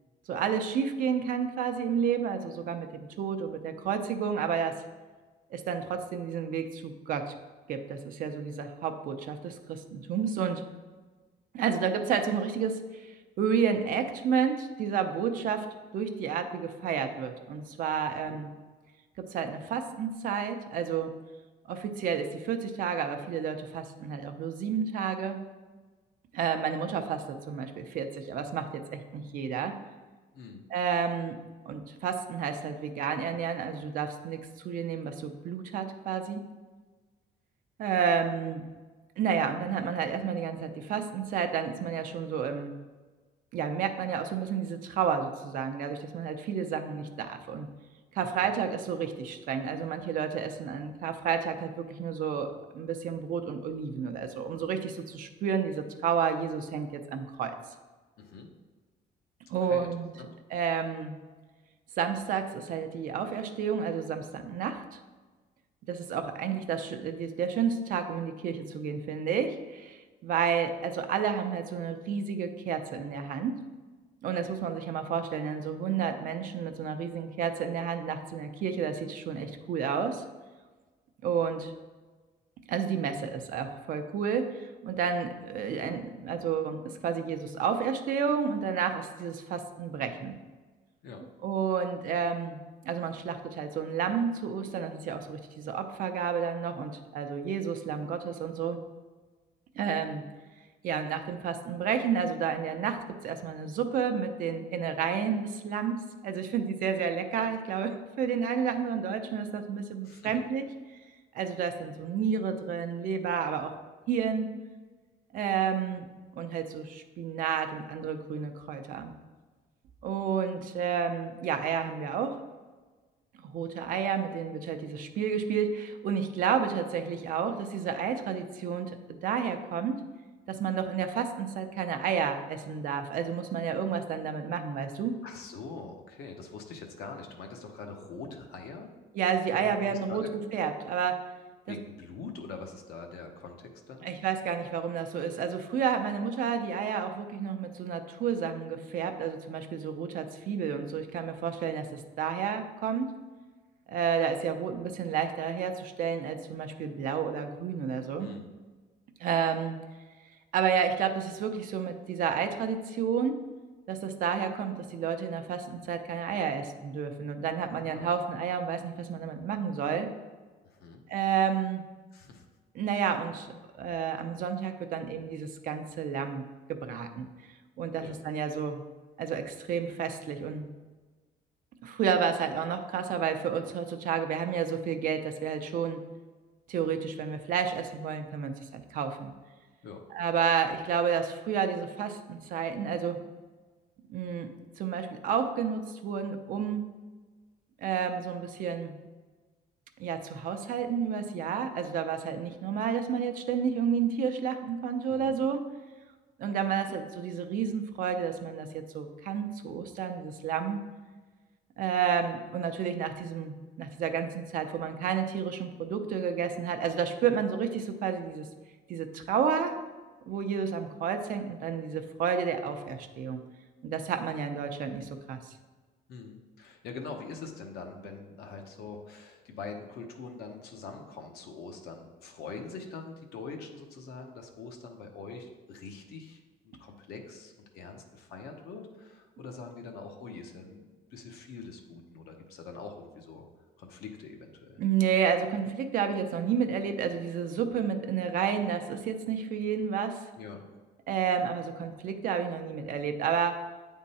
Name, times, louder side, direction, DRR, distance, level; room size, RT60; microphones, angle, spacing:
voice 1, 0.3-4.8 5.5-7.3 7.7-10.6 11.5-13.1 13.4-15.7 15.9-18.5 19.2-21.1 21.7-25.4 26.3-29.8 30.7-31.3 31.7-36.4 37.8-38.6 39.2-42.8 43.5-47.7 48.1-57.6 59.5-60.1 60.5-61.2 62.0-64.8 65.9-73.5 74.2-80.2 81.2-81.7 82.7-90.4 91.4-98.8 99.8-100.2 100.8-110.6 110.9-111.0 111.3-113.7 114.1-114.5 115.3-116.1 116.4-119.1 120.0-122.4 123.4-130.0 130.5-135.1 139.1-140.2 140.5-141.2 141.7-141.8 144.0-153.1 153.9-158.3 159.2-159.8 160.5-163.4 163.9-170.1 171.1-171.8 172.7-173.5 173.8-177.3 177.8-178.8 179.2-180.7 181.8-186.0 186.7-189.3 190.1-193.2 194.1-194.5 194.8-196.8 197.8-199.0 200.0-205.6 206.4-210.8 211.8-218.5 218.9-219.8 220.3-223.4 223.8-225.4 244.8-250.2 251.1-253.6, right 7 dB, 60° right, 7 dB, 0.6 m, -31 dB
voice 2, 30.3-30.7 48.4-48.5 58.2-58.5 59.5-59.9 60.2-60.3 91.0-91.3 110.0-110.4 135.2-138.9 139.5-140.3 141.7-144.1 158.2-158.5 167.7-168.1 170.6-171.0 172.1-172.5 178.0-178.2 189.8-190.0 205.1-205.3 226.1-236.4 236.8-243.5 243.8-244.8 250.4-250.7, left 4 dB, 75° left, 4 dB, 0.8 m, -44 dB
8.4 x 3.6 x 4.2 m, 1.3 s
cardioid pair, 175°, 16 cm